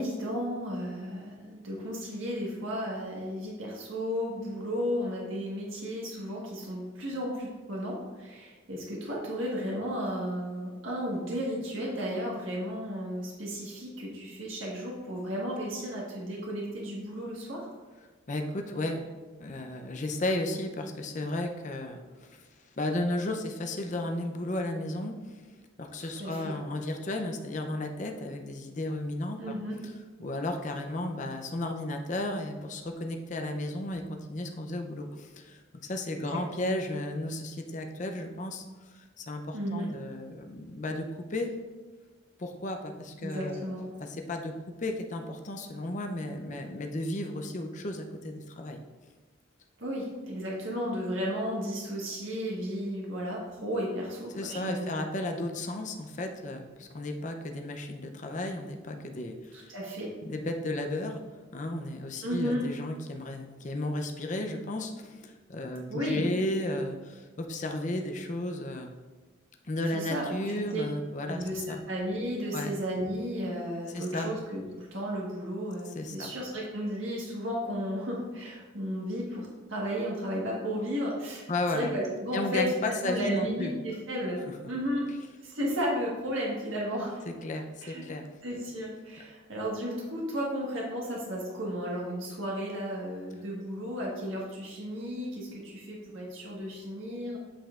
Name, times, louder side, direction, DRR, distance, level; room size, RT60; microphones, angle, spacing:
voice 1, 0.0-17.7 26.0-26.5 29.4-29.8 36.6-36.8 39.5-39.9 43.2-43.8 49.8-54.9 59.5-60.1 62.2-62.6 65.9-66.2 69.9-70.8 71.3-81.5 81.7-85.0 85.4-87.2 87.8-88.0 88.4-97.4, equal, 80° right, -3 dB, 1.5 m, -34 dB
voice 2, 18.3-19.1 19.4-22.5 22.8-25.4 25.8-29.5 30.2-38.6 38.9-41.0 41.3-41.5 42.4-43.7 44.0-44.5 44.8-48.8 54.3-59.7 60.2-61.2 61.5-68.9 69.6-71.8 72.5-72.7 73.9-74.3 75.9-76.3 81.5-81.9 82.3-83.7 87.4-88.3, left 1 dB, 40° left, 4 dB, 0.6 m, -34 dB
8.7 x 5.3 x 2.4 m, 1.3 s
head